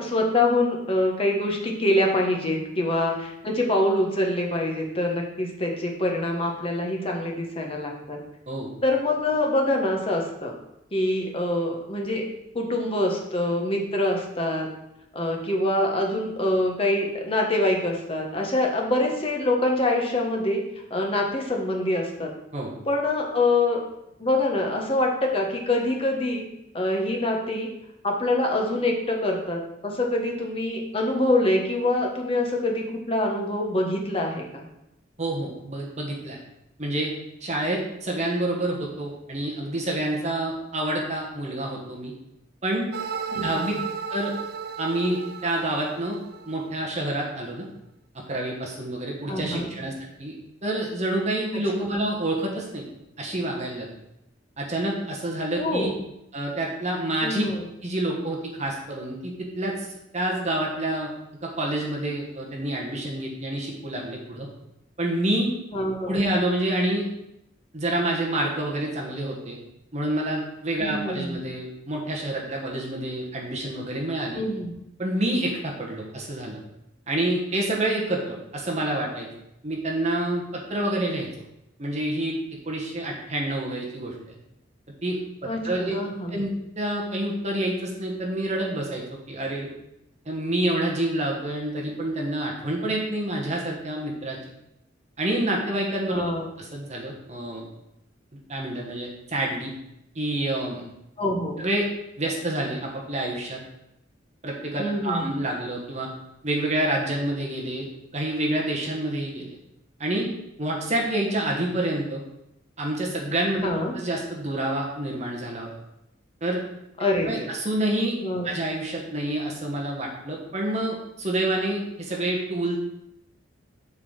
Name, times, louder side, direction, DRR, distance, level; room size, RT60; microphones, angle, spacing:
voice 1, 0.0-8.2 8.8-10.5 10.9-12.2 12.5-14.7 15.1-20.6 20.9-22.3 22.9-23.8 24.2-26.4 26.7-27.7 28.0-34.7 43.3-43.7 49.3-49.7 55.6-55.9 57.2-57.6 65.7-66.2 70.8-71.3 74.3-74.7 85.4-86.4 96.1-96.4 101.2-101.6 104.8-105.3 113.6-113.9 117.0-117.5 118.2-118.5, left 1 dB, 30° left, 1 dB, 1.3 m, -25 dB
voice 2, 35.2-36.4 36.8-37.1 37.4-42.1 42.6-42.9 43.4-43.7 44.1-44.3 44.8-46.2 46.4-47.6 48.3-49.9 50.2-50.4 50.6-52.8 53.2-53.9 54.6-55.9 56.3-57.4 57.8-61.1 61.4-64.5 65.0-65.5 66.1-67.1 67.7-69.6 69.9-74.4 75.0-76.6 77.1-79.3 79.6-81.3 81.8-82.4 82.6-84.3 85.0-85.2 85.6-86.0 86.3-89.7 90.2-94.4 95.2-96.3 96.6-97.7 98.5-99.7 100.1-100.9 101.6-101.9 102.2-103.6 104.4-106.1 106.4-109.6 110.0-110.3 110.6-112.2 112.8-113.7 113.9-115.7 116.4-116.6 117.2-118.2 118.4-122.8, right 1 dB, 35° right, -1 dB, 1.3 m, -28 dB
sound 1, 42.9-46.9, right 6 dB, 55° right, 0.5 m, -34 dB
7.3 x 4.0 x 6.3 m, 0.85 s
head